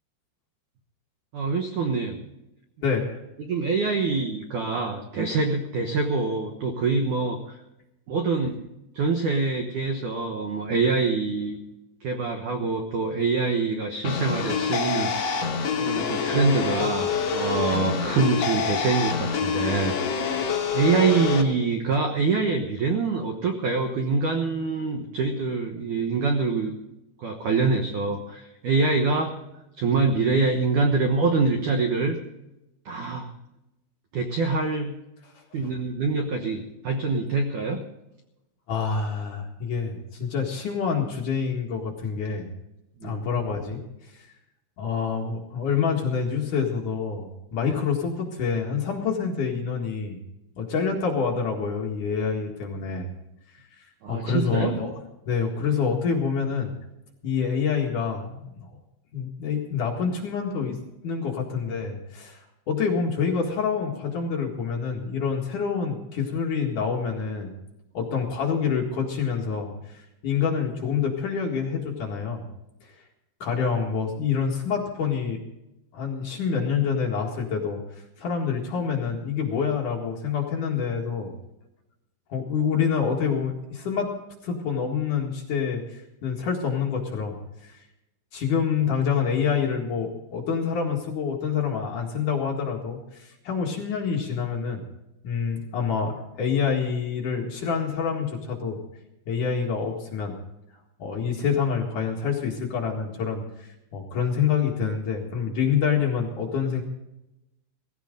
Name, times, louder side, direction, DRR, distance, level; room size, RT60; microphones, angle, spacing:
voice 1, 1.3-2.2 3.4-7.6 8.1-8.6 8.9-11.6 12.0-15.5 15.8-20.0 20.7-26.7 27.2-29.4 29.8-32.2 32.9-33.3 34.1-34.9 35.5-37.8 43.0-43.2 54.0-54.8, right 4 dB, 75° right, 4 dB, 1.8 m, -25 dB
voice 2, 2.8-3.2 38.7-42.5 43.0-44.3 44.8-50.2 50.6-53.1 53.7-54.9 55.3-56.7 57.2-58.8 59.1-60.8 61.0-67.5 67.9-72.5 72.8-72.9 73.4-75.4 75.9-77.8 78.2-81.3 82.3-84.1 84.4-87.8 88.3-94.9 95.2-98.8 99.3-100.3 101.0-106.8, left 6 dB, 55° left, 0 dB, 2.7 m, -27 dB
sound 1, 14.0-21.4, left 6 dB, 70° left, 1.5 m, -26 dB
18.0 x 16.0 x 3.8 m, 0.91 s
omnidirectional pair, 5.5 m